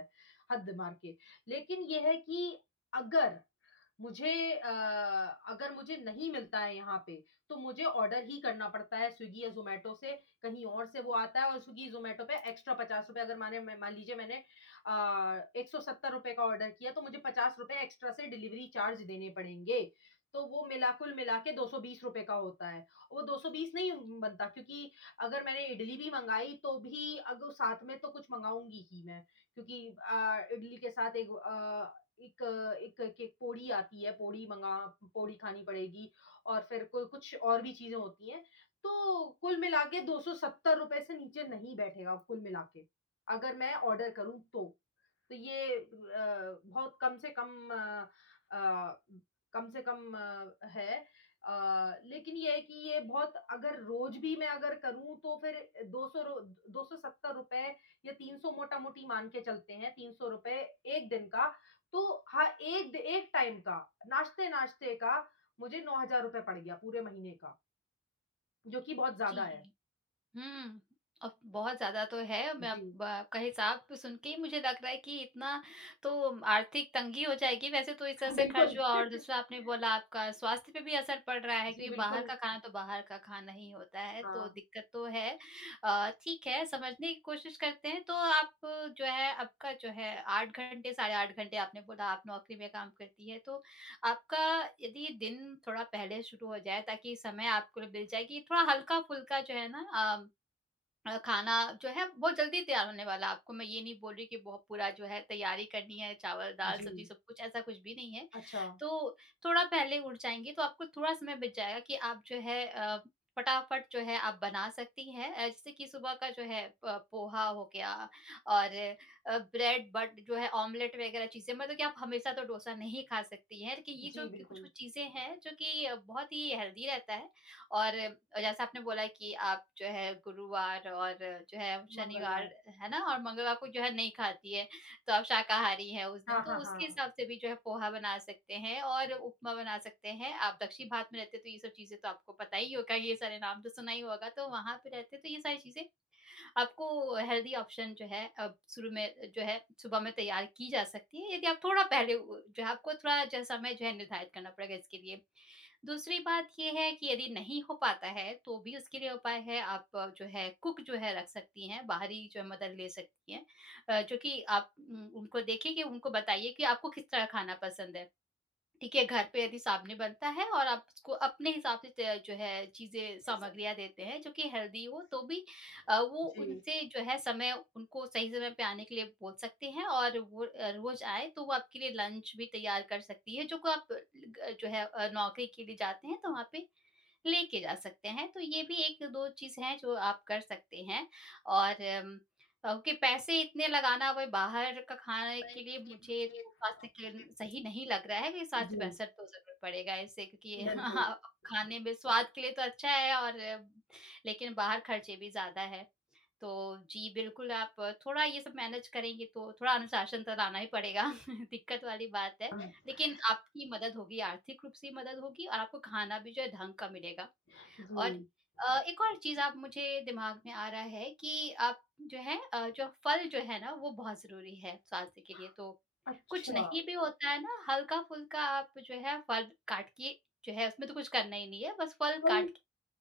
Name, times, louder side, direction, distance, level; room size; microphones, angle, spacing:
voice 1, 0.0-2.6 2.9-3.4 4.0-7.2 7.5-19.9 20.3-29.2 29.6-38.4 38.8-42.8 43.3-44.7 45.3-48.1 48.5-49.2 49.5-51.1 51.4-57.7 58.0-61.6 61.9-65.3 65.6-67.5 68.6-69.6 72.7-72.9 78.2-79.0 79.6-79.7 81.8-82.3 84.2-84.6 106.6-107.0 108.3-108.8 124.1-124.7 131.9-132.5 136.3-136.9 176.4-176.6 195.4-195.6 195.9-196.4 198.6-198.9 200.5-201.1 212.5-212.7 217.5-218.2 225.3-225.5 226.1-226.8 232.2-232.6, left 3 dB, 70° left, 1.0 m, -37 dB
voice 2, 70.3-70.8 71.2-100.3 101.0-107.1 107.4-113.0 113.4-138.2 138.5-142.1 142.5-145.8 146.2-161.2 161.6-163.0 163.3-168.1 168.8-186.6 187.2-190.4 190.7-192.2 192.6-196.3 196.6-199.3 199.6-201.2 201.4-205.8 206.4-212.5 212.9-214.4 214.8-217.3 217.7-218.2 218.6-225.1 225.4-225.7 226.3-230.1 230.4-232.4, equal, 5° right, 0.6 m, -37 dB
5.1 x 2.5 x 2.5 m
head